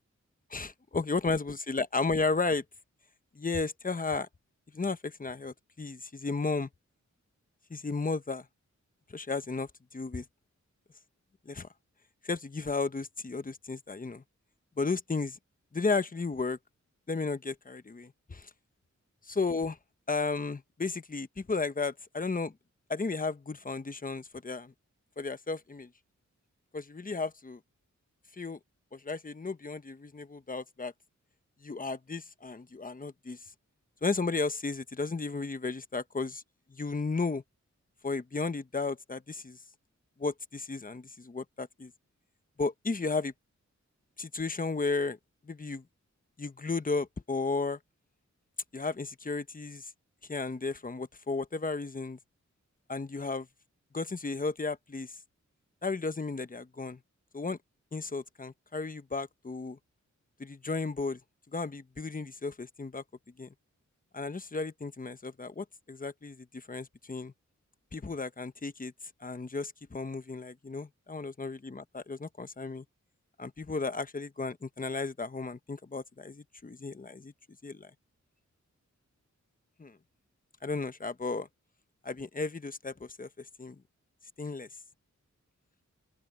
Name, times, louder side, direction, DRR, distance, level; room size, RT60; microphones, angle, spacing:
voice 1, 0.5-2.6 3.3-4.3 4.7-6.7 7.7-8.5 9.1-10.2 11.5-11.7 12.2-14.2 14.8-15.4 15.7-16.6 17.1-18.5 19.2-19.8 20.1-22.5 22.9-24.7 25.2-25.9 26.7-27.6 28.4-28.6 28.9-30.9 31.6-33.4 34.0-36.4 36.7-37.4 38.0-39.6 40.2-41.9 42.6-43.3 44.2-45.2 45.5-45.8 46.4-47.8 48.7-49.9 50.3-52.2 52.9-53.5 53.9-55.2 55.8-57.0 57.3-57.6 57.9-59.8 60.4-61.2 61.5-63.0 63.4-63.5 64.1-67.3 67.9-68.9 69.2-72.8 73.4-77.3 77.6-77.9 79.8-80.0 80.6-81.5 82.0-83.8 84.4-84.7, left 3 dB, 30° left, 1.0 m, -34 dB
open air
wide cardioid pair, 105°, 30 cm